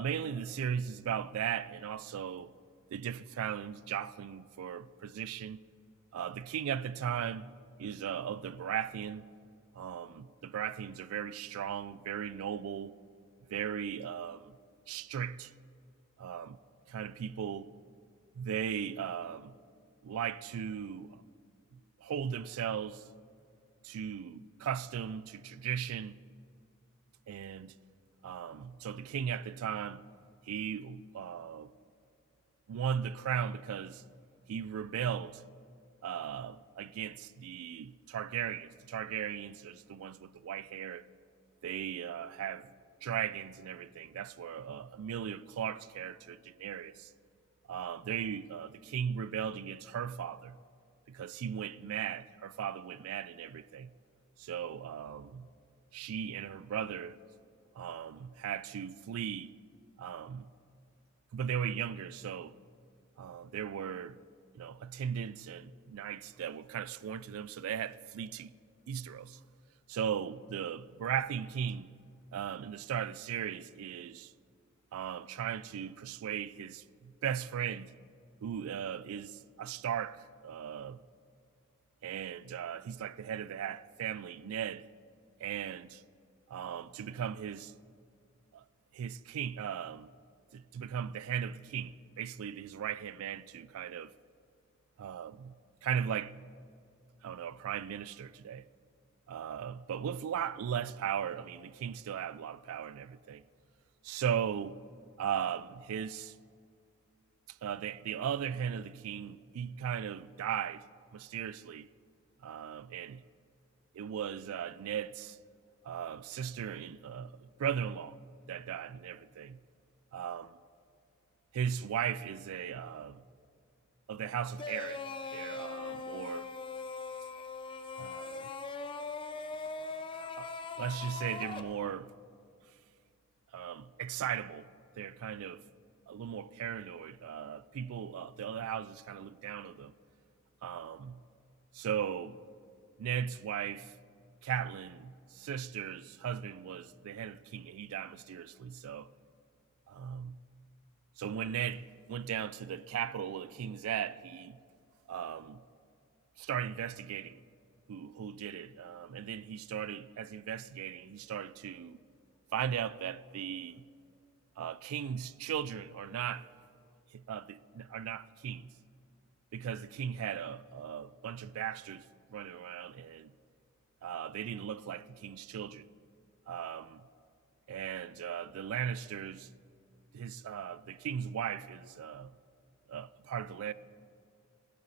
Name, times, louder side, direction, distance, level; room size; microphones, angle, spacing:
voice 1, 0.0-2.5 2.9-5.6 6.1-7.5 7.8-9.3 9.7-13.0 13.5-14.6 14.9-15.5 16.2-16.6 16.9-17.7 18.4-19.5 20.0-21.2 21.7-23.0 23.8-26.2 27.3-27.7 28.2-30.0 30.5-31.7 32.7-34.0 34.5-35.4 36.0-41.1 41.6-42.7 43.0-47.1 47.7-50.6 51.1-53.9 54.4-55.5 55.9-57.2 57.8-59.5 60.0-60.5 61.3-62.5 63.2-64.2 64.5-68.5 68.9-69.4 69.9-71.9 72.3-74.3 74.9-77.9 78.4-81.0 82.0-84.9 85.4-86.0 86.5-87.7 88.5-88.6 88.9-90.1 90.5-94.1 95.0-95.5 95.8-96.4 97.2-98.7 99.3-103.4 104.0-104.8 105.2-106.3 107.5-110.8 111.1-111.9 112.4-113.2 113.9-115.4 115.8-118.2 118.5-119.6 120.1-120.6 121.5-123.2 124.1-125.0 125.3-126.5 128.0-128.5 130.1-130.5 130.8-132.1 133.5-134.7 135.0-135.6 136.1-139.9 140.6-141.2 141.7-142.4 143.0-143.9 144.4-149.1 149.9-150.4 151.2-154.6 155.1-155.6 156.4-157.4 157.9-162.0 162.5-163.8 164.6-166.5 167.1-168.7 169.5-172.1 172.3-173.3 174.0-175.9 176.5-177.0 177.7-179.5 180.1-182.3 182.9-183.7, right 8 dB, 80° right, 0.3 m, -37 dB
sound 1, 124.6-131.6, left 4 dB, 25° left, 0.5 m, -41 dB
16.5 x 12.0 x 4.1 m
head